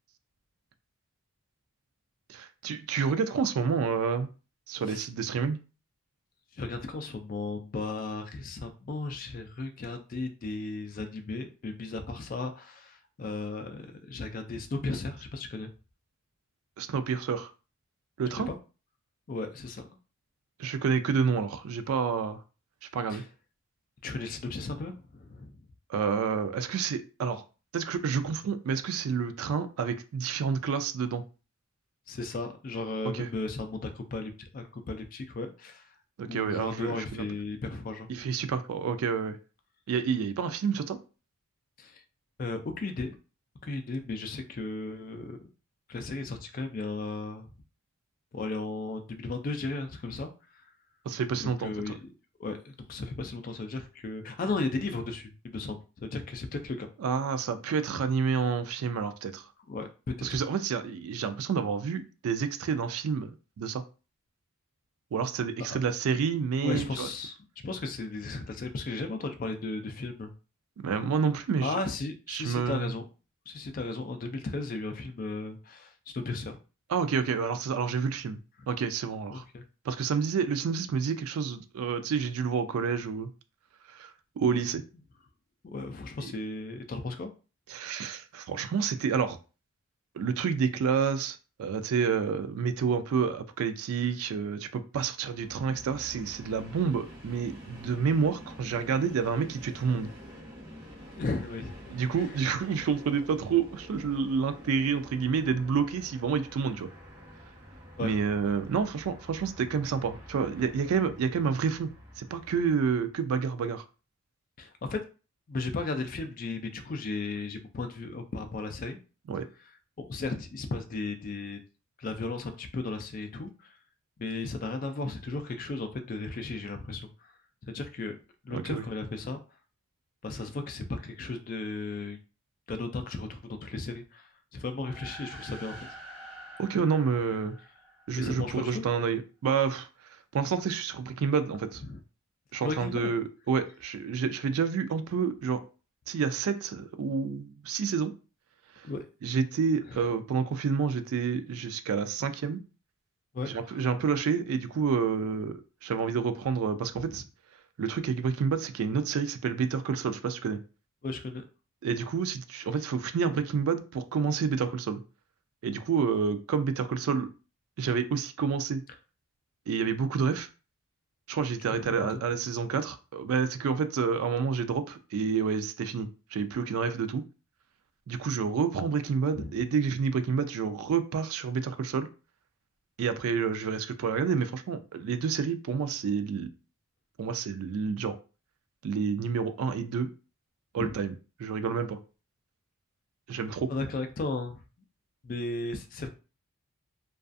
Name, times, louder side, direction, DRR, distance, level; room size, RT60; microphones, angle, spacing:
voice 1, 2.3-4.3 4.7-5.6 16.8-17.5 18.2-18.5 20.6-22.4 22.9-23.2 25.9-27.4 27.7-31.2 33.1-33.3 36.2-37.3 38.1-39.4 39.9-41.0 51.1-52.0 57.0-59.4 60.2-63.8 65.1-67.1 70.8-71.8 72.3-72.9 76.9-78.4 78.7-79.4 79.9-83.3 83.9-84.8 86.2-86.3 87.7-89.4 90.1-100.1 101.9-106.9 108.0-111.9 112.2-113.8 119.3-119.5 128.5-128.9 136.6-137.6 138.1-139.9 140.3-141.8 142.5-145.6 146.1-148.1 148.8-148.9 149.2-152.6 153.5-157.2 157.8-160.6 161.8-165.0 165.6-167.3 167.8-168.8 169.7-170.5 171.3-177.2 178.1-182.1 183.0-186.5 187.2-188.2 188.8-190.1 190.7-191.1 191.4-192.0 193.3-193.7, right 6 dB, 80° right, 10 dB, 0.3 m, -29 dB
voice 2, 6.5-15.7 18.3-18.6 19.3-19.9 23.1-23.3 24.0-25.6 32.1-35.9 36.3-38.1 41.8-42.0 42.4-43.2 43.6-45.5 45.9-47.5 48.3-50.3 51.4-52.0 52.4-56.9 59.7-59.9 60.2-60.4 65.7-65.8 66.6-67.4 67.6-70.3 71.6-73.1 73.5-76.6 79.3-79.6 85.7-87.3 101.2-101.7 108.0-108.2 114.6-115.0 115.5-119.0 120.0-121.6 122.0-123.7 124.2-127.3 127.6-128.2 128.4-129.4 130.2-132.2 132.7-135.9 137.3-137.4 138.2-138.8 141.8-142.0 142.6-143.1 148.8-149.0 149.9-150.0 153.3-153.8 157.1-157.2 161.0-161.4 172.1-172.2 179.4-179.5 190.8-190.9 193.7-194.6 195.2-196.1, left 3 dB, 40° left, 6 dB, 0.3 m, -35 dB
Train, 95.2-113.3, equal, 20° right, 0.7 m, -48 dB
sound 1, 134.7-138.4, right 1 dB, 5° left, 1.0 m, -47 dB
2.3 x 2.3 x 2.5 m, 0.33 s
head